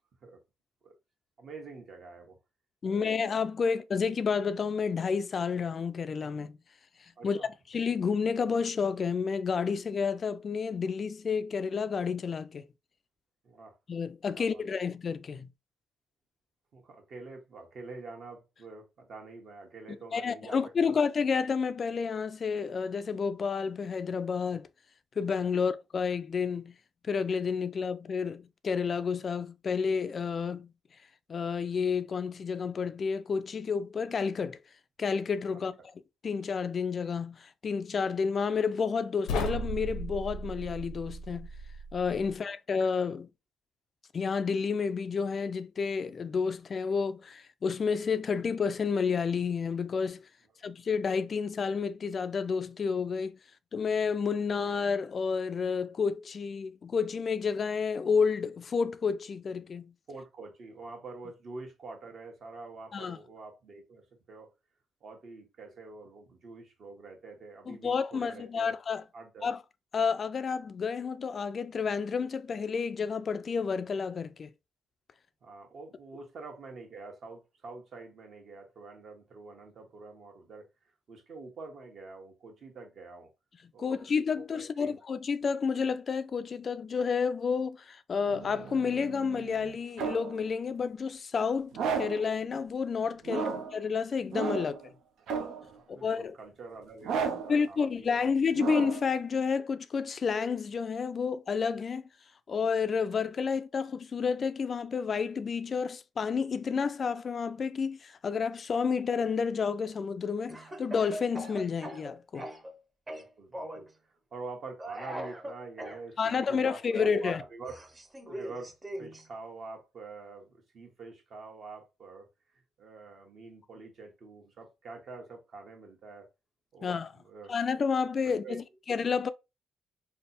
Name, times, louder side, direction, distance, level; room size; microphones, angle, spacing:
voice 1, 1.4-2.4 2.8-3.1 7.2-7.5 13.4-13.7 14.3-14.6 16.7-21.0 35.5-35.7 42.2-42.4 60.1-64.5 65.0-68.7 69.1-69.5 75.4-80.7 81.1-83.3 83.7-84.1 84.3-85.0 94.6-94.9 95.8-98.3 113.1-117.8 118.3-118.7 119.0-122.3 122.8-126.3 126.7-127.5 128.2-128.6, right 3 dB, 55° right, 1.2 m, -46 dB
voice 2, 2.8-6.6 7.2-7.4 7.7-12.7 13.9-15.5 20.1-24.7 25.2-26.7 27.0-30.7 31.3-34.6 35.0-35.7 36.2-41.5 41.9-43.3 44.1-50.2 50.6-53.4 53.7-59.8 62.9-63.2 67.7-69.0 69.4-69.6 69.9-74.5 83.8-94.8 95.9-96.4 97.5-102.0 102.5-112.5 116.2-117.4 126.8-127.1 127.5-129.3, left 5 dB, 45° left, 0.3 m, -30 dB
sound 1, 39.3-42.3, left 1 dB, 90° left, 0.7 m, -36 dB
sound 2, 88.3-90.4 91.7-92.3 93.3-93.8 94.3-94.8 95.3-95.7 97.0-97.6 98.5-99.1, right 5 dB, 80° right, 0.6 m, -34 dB
Speech / Cough, 110.5-112.7 113.1-113.9 114.8-116.0 116.9-119.2, right 1 dB, 20° right, 0.8 m, -41 dB
3.2 x 2.0 x 4.2 m
cardioid pair, 90°, 0 cm